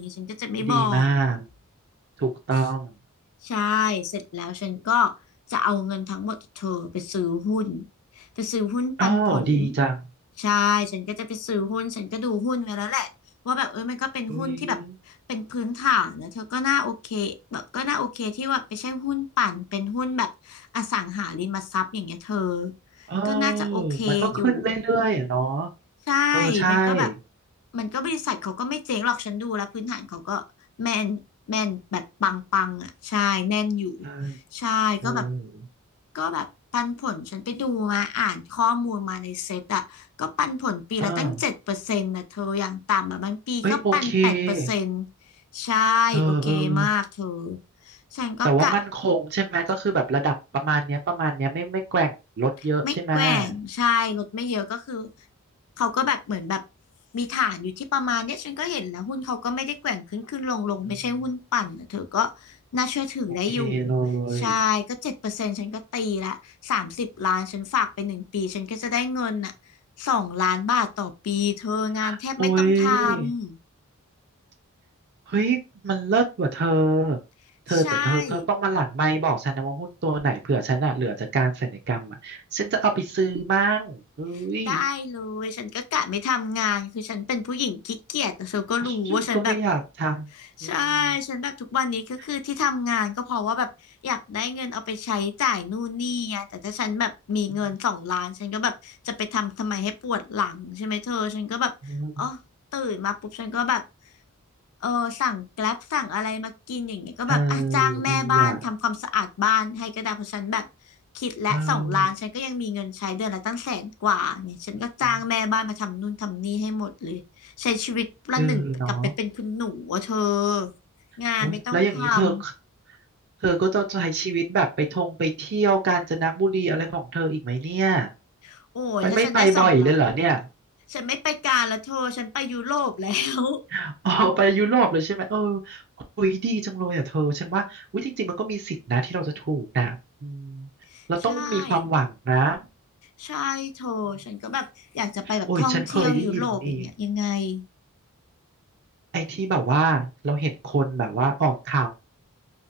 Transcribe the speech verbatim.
ฉันก็จะไม่บดีอกมากถูกต้องใช่เสร็จแล้วฉันก็จะเอาเงินทั้งหมดเธอไปซื้อหุ้นไปซื้อหุ้นปัอ๋อนผลดีจังใช่ฉันก็จะไปซื้อหุ้นฉันก็ดูหุ้นไว้แล้วแหละว่าแบบเออมันก็เป็นหุ้อุ้ยนที่แบบเป็นพื้นฐานนะเธอก็น่าโอเคแบบก็น่าโอเคที่ว่าไม่ใช่หุ้นปั่นเป็นหุ้นแบบอสังหาริมทรัพย์อย่างเงี้ยเธอเอก็น่าจะโอเคมันก็อยู่ ขึ้นเรื่อยๆอะเนาะใช่เออใช่มันก็แบบมันก็บริษัทเขาก็ไม่เจ๊งหรอกฉันดูแล้วพื้นฐานเขาก็แม่นแม่นแบบปังปังอ่ะใช่แน่นอยู่ใช่ใช่อืก็แบบมก็แบบปันผลฉันไปดูมาอ่านข้อมูลมาในเซ็ตอ่ะก็ปันผลปีละตั้งเจ็ดเปอร์เซ็นต์นะเธออย่างต่ำอ่ะบางปีก็ปันเฮ้ยโอเคแปดเปอร์เซ็นต์ใช่เอโอเคอเออมากเธอฉันก็กะ แต่ว่ามันคงใช่ไหมก็คือแบบระดับประมาณเนี้ยประมาณเนี้ยไม่ไม่แกว่งลดเยอะไม่ใช่ไหมแกว่งใช่ลดไม่เยอะก็คือเขาก็แบบเหมือนแบบมีฐานอยู่ที่ประมาณเนี้ยฉันก็เห็นแล้วหุ้นเขาก็ไม่ได้แกว่งขึ้นขึ้นลงลงไม่ใช่หุ้นปั่นอะเธอก็น่าเชื่อถือโอเคได้อยู่เลยใช่ก็เจ็ดเปอร์เซ็นต์ฉันก็ตีละสามสิบล้านฉันฝากไปหนึ่งปีฉันก็จะได้เงินอ่ะสองล้านบาทต่อปีเธองานแทบไม่อุ้ยต้องทเฮ้ยมันเลิศกว่าเธอเธอำใช่เธอเธอต้องมาหลั่นไมค์บอกฉันนะว่าหุ้นตัวไหนเผื่อฉันอะเหลือจากการศัลยกรรมอะฉันจะเอาไปซื้อบ้างเฮ้ยได้เลยฉันก็กะไม่ทำงานคือฉันเป็นผู้หญิงขี้เกียจแต่เธอก็รู้ว่าฉันก็ไม่แบบ อยากทำอืใช่มฉันแบบทุกวันนี้ก็คือที่ทำงานก็เพราะว่าแบบอยากได้เงินเอาไปใช้จ่ายนู่นนี่ไงแต่ถ้าฉันแบบมีเงินสองล้านฉันก็แบบจะไปทำทำไมให้ปวดหลังใช่ไหมเธอฉันก็แบบอืมอ๋อตื่นมาปุ๊บฉันก็แบบเออสั่งแกร็บสั่งอะไรมากินอย่างเงี้ยก็เออแบบอ่ะจ้างแม่ดีบ้านอ่ะทำความสะอาดบ้านให้ก็ได้เพราะฉันแบบคิดและเอสองล้านฉันอก็ยังมีเงินใช้เดือนละตั้งแสนกว่าเนี่ยฉันก็จ้างแม่บ้านมาทำนู่นทำนี่ให้หมดเลย ใช้ชีวิตประหนึ่งกลับเนาะ ไปเป็นคุณหนูอะเธองานไม่ต้องทแล้วอย่างนี้เธอเธอก็จะใช้ชีวิตแบบไปทงไปเที่ยวกาญจนบุรีอะไรของเธออีกไหมเนี่ยำโอ้ยถ้าไม่ไปฉันได้สอบ่อยเลยงล้านเหรอเนี่ยฉันไม่ไปกาลแล้วเธอฉันไปยุโรปแล้ว อ๋อไปยุโรปเลยใช่ไหมเออคุยดีจังเลยอ่ะเธอฉันว่าวิจริงๆมันก็มีสิทธินะที่เราจะถูกนะอืมเรา ต้องใช่มีความหวังนะใช่เธอฉันก็แบบอยากจะไปแบบโอ้ยท่องฉันเคเที่ยวยได้ยุโรปอย่างยินนี่ เงี้ยยังไงไอ้ที่แบบว่าเราเห็นคนแบบว่าออกข่าว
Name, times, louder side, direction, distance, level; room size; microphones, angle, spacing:
voice 1, 0.0-1.1 3.4-5.1 5.5-7.8 8.2-9.7 10.4-13.1 13.4-14.8 15.3-22.7 23.2-24.7 26.1-27.1 27.7-30.4 30.8-31.2 31.5-35.2 36.1-36.5 36.7-45.1 45.5-47.6 47.9-48.8 52.8-55.1 55.8-56.6 57.1-63.9 64.3-69.5 70.0-73.6 77.7-78.5 84.3-89.6 90.4-93.7 94.0-101.7 102.2-102.4 102.7-103.8 104.8-110.7 111.1-120.7 121.2-122.4 128.5-129.9 130.9-133.6 140.9-141.9 143.2-144.7 144.9-147.6, left 7 dB, 80° left, 0.4 m, -27 dB
voice 2, 0.6-1.4 2.2-2.9 9.0-10.0 14.3-14.9 23.1-25.7 26.3-27.1 34.0-34.4 35.0-35.5 41.0-41.4 43.6-44.7 46.1-46.9 48.4-53.5 63.5-64.5 72.0-73.3 75.3-75.6 75.8-77.2 77.7-84.8 88.8-90.3 90.6-91.0 101.9-102.1 107.3-108.6 111.5-112.1 118.4-119.1 121.4-122.3 123.4-128.1 129.0-130.4 133.7-135.8 136.2-140.7 141.1-142.6 145.5-146.9 149.1-151.9, right 3 dB, 50° right, 0.4 m, -24 dB
2.7 x 2.5 x 2.4 m
head